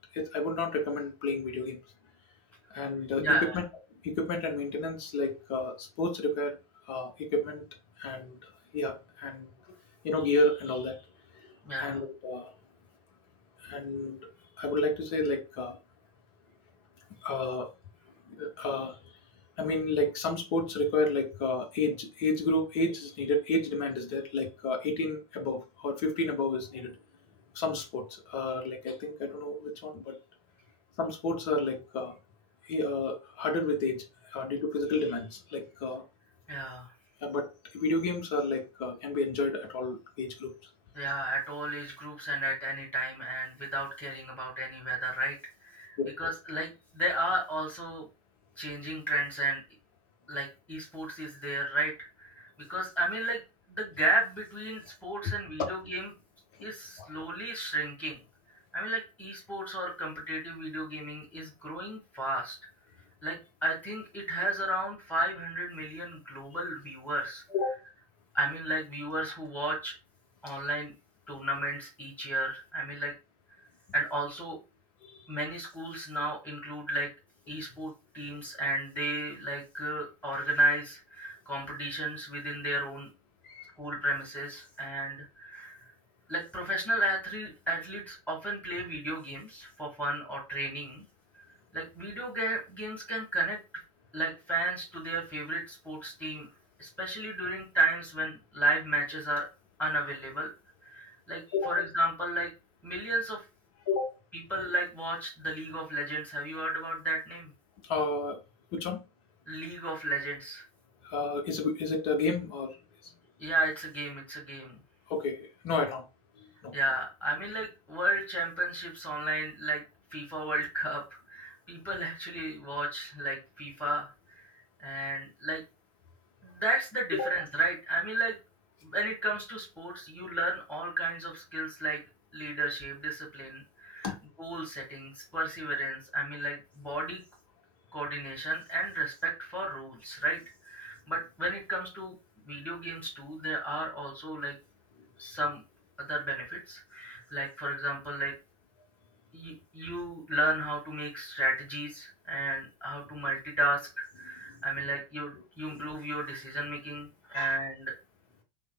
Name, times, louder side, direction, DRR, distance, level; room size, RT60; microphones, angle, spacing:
voice 1, 0.1-1.8 2.7-3.3 3.5-3.6 4.0-6.6 6.8-7.6 8.0-9.5 10.0-11.0 11.8-12.5 13.6-14.2 14.6-15.8 17.2-17.7 18.3-19.0 19.6-27.0 27.5-30.2 31.0-32.2 32.6-36.0 37.2-37.5 37.7-40.5 46.0-46.1 55.2-55.3 55.6-55.7 57.0-57.1 67.5-67.8 75.0-75.2 83.4-83.7 101.5-101.7 103.9-104.1 107.8-108.4 108.7-109.0 111.0-112.8 113.0-113.1 115.1-116.0 116.4-116.7 127.1-127.3 134.0-134.1 145.2-145.3 154.5-154.6 155.7-155.9 157.3-157.5, left 2 dB, 45° left, 5 dB, 0.8 m, -31 dB
voice 2, 3.2-3.6 11.6-12.0 36.5-36.9 40.9-45.4 45.6-48.0 48.6-49.6 50.3-53.4 53.7-56.1 56.6-58.2 58.7-62.6 63.2-67.4 68.3-69.9 70.4-70.9 71.3-73.1 73.9-74.6 75.3-77.1 77.5-83.1 83.8-85.8 86.3-91.0 91.7-93.6 94.1-96.5 96.8-99.5 99.8-100.5 100.9-102.5 102.8-103.4 104.3-107.5 109.5-110.6 113.4-114.8 116.7-119.8 120.1-124.5 124.8-125.6 126.4-128.4 128.8-132.0 132.3-137.2 137.9-142.1 142.4-144.6 145.2-145.6 146.0-148.3 149.3-157.9, right 1 dB, 10° left, -1 dB, 1.6 m, -33 dB
3.3 x 2.0 x 2.2 m, 0.29 s
figure-of-eight pair, 85°, 19 cm